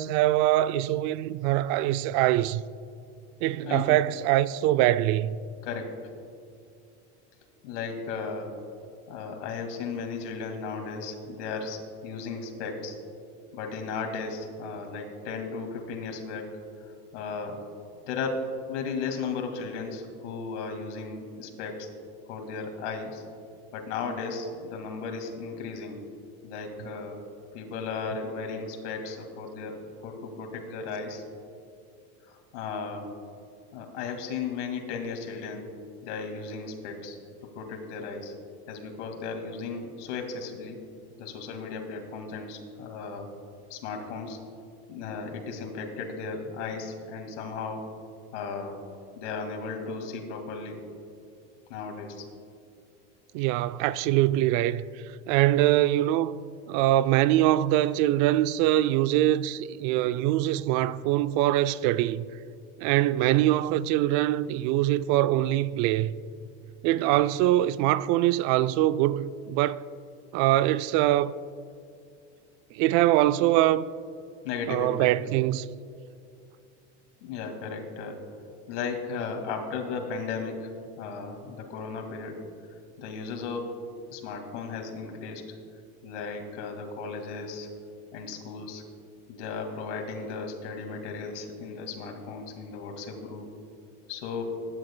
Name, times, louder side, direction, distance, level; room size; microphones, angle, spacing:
voice 1, 0.0-2.6 3.4-5.4 53.3-54.9 55.3-56.3 56.7-62.3 62.8-66.1 66.8-69.8 70.3-71.3 72.7-73.9 74.7-75.7, right 14 dB, 60° right, 0.4 m, -23 dB
voice 2, 3.5-3.9 5.6-6.0 7.6-8.5 9.1-13.0 13.5-17.6 18.0-21.9 22.3-23.2 23.7-26.0 26.4-27.2 27.5-31.2 32.2-33.1 33.7-35.7 36.0-37.2 37.4-38.3 38.7-40.8 41.2-43.3 43.7-44.4 44.9-47.8 48.3-48.8 49.2-50.8 51.7-52.2 66.9-67.1 74.4-75.1 77.2-78.2 78.7-82.4 83.0-83.8 84.1-85.4 86.0-87.7 88.1-88.8 89.3-93.5 94.1-94.4, left 4 dB, 85° left, 2.1 m, -35 dB
20.5 x 11.0 x 2.2 m
supercardioid pair, 120°, 35 cm